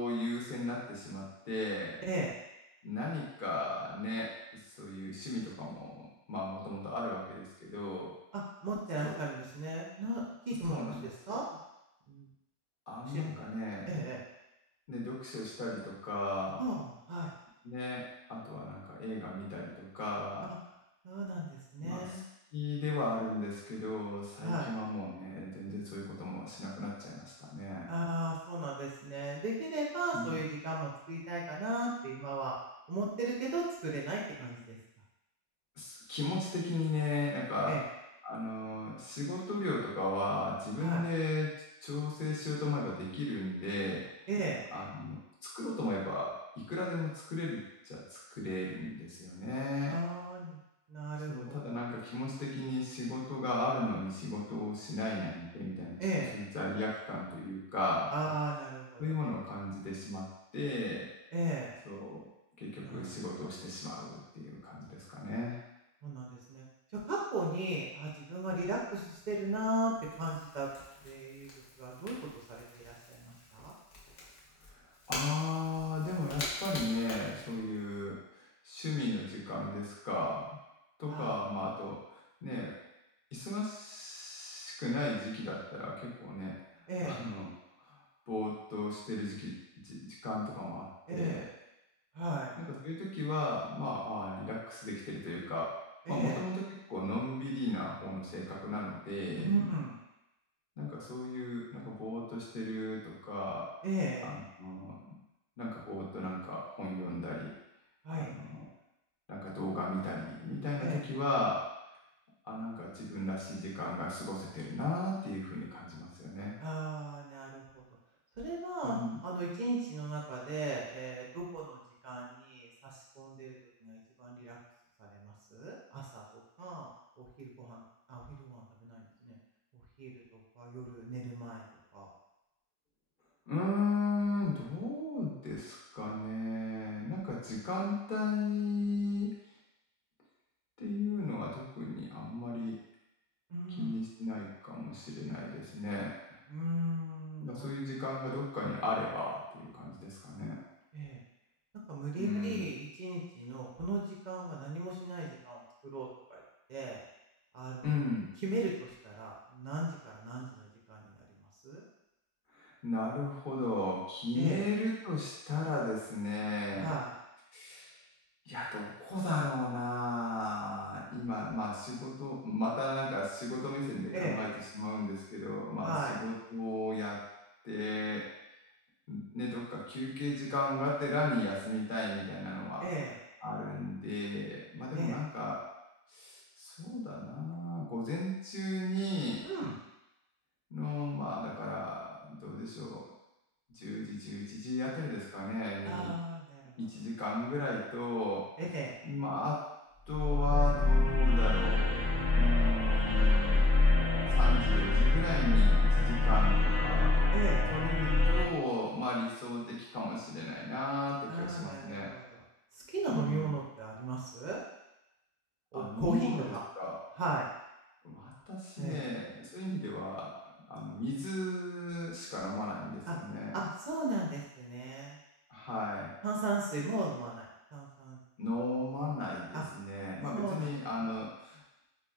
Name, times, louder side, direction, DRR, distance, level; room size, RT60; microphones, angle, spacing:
voice 1, 0.0-2.0 2.8-8.1 9.0-9.1 10.7-11.4 12.9-13.9 14.9-16.6 17.6-20.5 21.8-22.0 22.5-27.9 30.1-30.4 35.8-37.8 38.2-41.5 41.8-44.1 44.7-45.2 45.5-47.6 47.8-49.9 51.3-56.0 56.3-58.1 59.0-60.3 60.5-61.1 61.8-62.2 62.6-65.6 74.7-74.8 75.1-80.6 81.0-82.8 83.3-87.5 87.8-88.0 88.3-89.6 89.8-91.4 92.6-95.8 96.1-96.6 96.9-99.5 100.8-103.7 104.2-105.1 105.6-107.5 108.2-108.6 109.3-111.7 112.4-116.6 118.8-119.1 133.5-139.3 140.8-142.8 143.8-146.2 147.4-150.6 152.2-152.7 157.8-158.3 162.5-166.9 167.5-167.9 168.5-177.2 177.6-178.3 179.1-182.9 183.4-185.6 186.1-189.4 190.7-193.0 193.7-196.1 196.8-198.5 199.0-199.7 200.1-202.0 202.3-203.6 204.3-207.2 207.7-212.1 213.1-213.5 215.7-216.4 216.7-217.0 218.0-220.4 220.7-223.5 225.5-226.2 228.4-231.6, left 2 dB, 50° left, -4 dB, 0.8 m, -36 dB
voice 2, 8.3-11.6 12.1-12.3 13.1-13.4 13.9-14.2 16.6-17.3 21.0-22.2 24.4-24.7 27.9-32.5 32.9-34.8 37.6-37.8 40.8-41.0 44.3-44.6 49.9-50.6 50.9-51.8 56.0-56.3 58.1-59.2 61.3-61.7 62.8-63.5 66.0-66.6 66.9-70.7 71.0-71.5 71.8-73.7 81.1-81.4 86.9-87.2 91.1-91.4 92.1-92.5 96.1-96.4 99.3-100.0 103.8-104.3 108.0-108.3 110.8-111.0 116.6-117.9 118.4-123.6 123.8-124.6 125.0-126.2 126.6-126.9 127.2-129.4 130.0-131.6 131.9-132.1 143.5-144.0 146.5-147.7 150.9-151.2 151.7-156.4 156.7-157.0 157.5-158.0 158.4-161.2 161.6-161.8 164.3-164.7 166.7-167.1 174.1-174.4 175.8-176.2 182.8-183.2 184.9-185.2 189.4-189.7 195.8-196.8 198.6-198.9 207.3-207.7 211.3-212.4 212.7-214.6 215.7-216.6 217.2-217.5 218.8-219.1 223.1-223.2 223.5-225.2 226.2-227.4 227.7-228.2 229.5-229.6 230.3-230.7, right 2 dB, 55° right, -3 dB, 0.5 m, -37 dB
Crackle / Crack, 68.6-78.0, left 2 dB, 70° left, 1.0 m, -46 dB
sound 1, 200.1-208.4, left 2 dB, 30° left, 0.5 m, -26 dB
4.3 x 2.3 x 2.3 m, 0.89 s
omnidirectional pair, 1.3 m